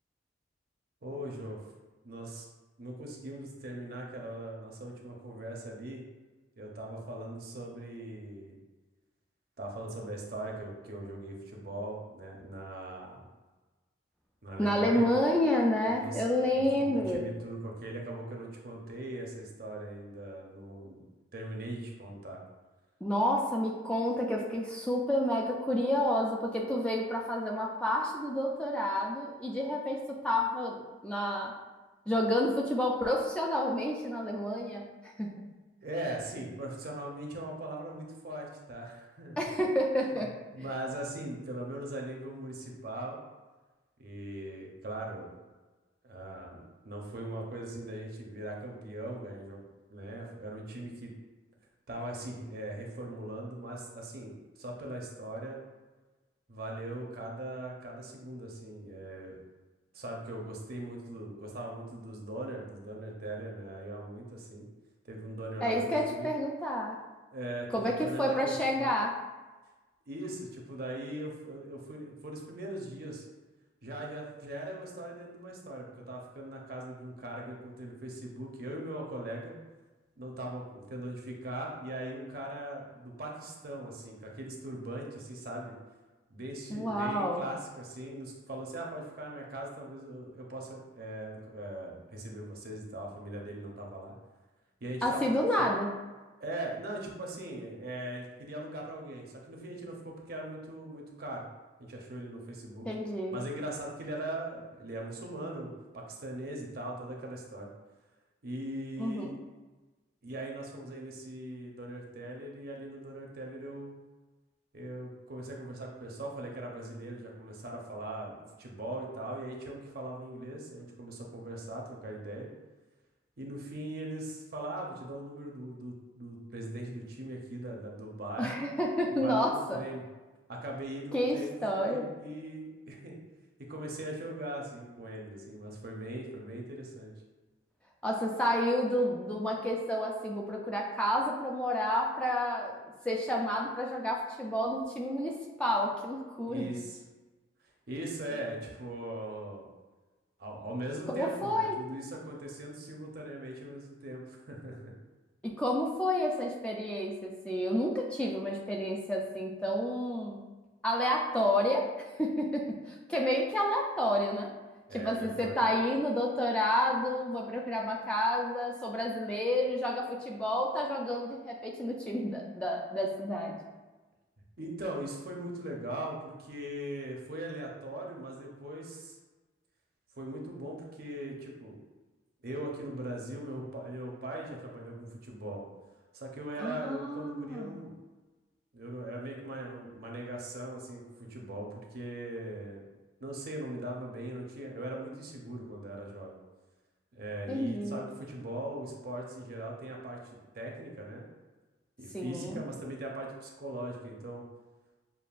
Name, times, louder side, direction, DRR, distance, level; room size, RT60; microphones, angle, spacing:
voice 1, 1.0-1.6 2.0-2.5 2.8-6.0 6.6-8.6 9.6-13.2 14.4-15.1 15.9-16.3 16.5-21.0 21.3-22.4 35.8-39.6 40.0-40.2 40.5-43.2 44.0-45.3 46.0-49.6 49.9-51.1 51.9-55.6 56.5-59.4 59.9-64.7 65.0-66.3 67.3-68.9 70.1-73.3 73.8-79.5 80.2-85.7 86.3-94.1 94.8-95.3 95.6-95.7 96.4-101.5 101.8-102.9 103.3-107.7 108.4-109.4 110.2-113.9 114.7-122.5 123.4-128.6 129.2-130.0 130.5-133.2 133.6-137.1 146.5-147.0 147.9-149.7 150.4-154.9 164.9-165.6 174.6-179.2 180.2-181.8 182.4-185.6 186.1-187.9 188.7-192.8 193.2-196.3 197.1-201.3 202.0-204.4, right 1 dB, 50° right, 0 dB, 0.7 m, -40 dB
voice 2, 14.6-17.3 23.0-30.8 31.0-31.5 32.1-35.3 39.4-40.3 65.6-67.0 67.7-69.2 86.7-87.5 95.0-95.9 102.9-103.4 109.0-109.3 128.4-129.8 131.1-132.0 138.0-142.8 143.0-146.7 151.1-151.8 155.4-160.4 160.8-161.9 162.2-164.5 164.9-173.6 186.6-187.8 197.5-198.0 202.1-202.6, left 1 dB, 5° left, -1 dB, 0.4 m, -30 dB
6.8 x 2.5 x 2.4 m, 1.2 s
head